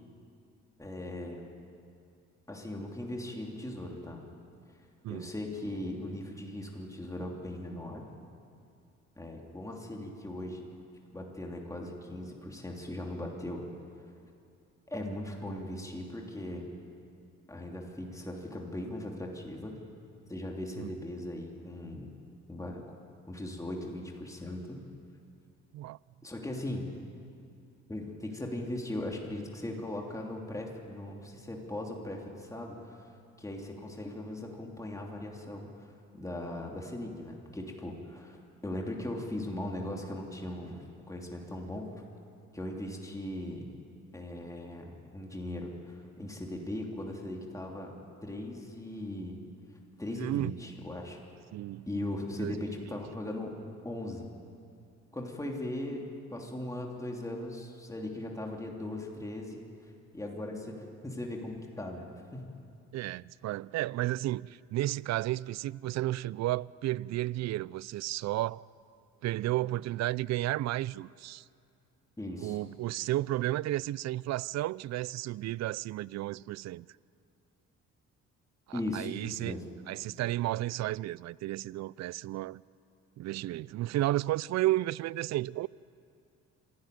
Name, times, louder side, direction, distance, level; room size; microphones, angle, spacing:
voice 1, 0.8-1.5 2.5-4.2 5.1-8.0 9.2-10.7 11.1-13.6 14.9-16.7 17.5-19.8 20.3-22.1 22.5-22.8 23.3-24.8 26.2-26.9 27.9-33.1 33.4-35.9 36.1-38.4 38.6-41.9 42.5-43.7 44.1-47.9 48.2-49.4 50.0-51.2 51.9-53.5 53.8-54.3 55.1-59.6 60.1-62.5 72.2-72.6 78.7-79.7, left 1 dB, 10° left, 3.2 m, -39 dB
voice 2, 50.2-50.5 51.5-51.9 52.4-52.7 62.9-68.7 69.2-71.4 72.4-76.9 78.7-79.6 79.9-82.6 83.2-85.7, right 15 dB, 65° right, 0.4 m, -32 dB
26.5 x 12.0 x 9.4 m
cardioid pair, 90°, 30 cm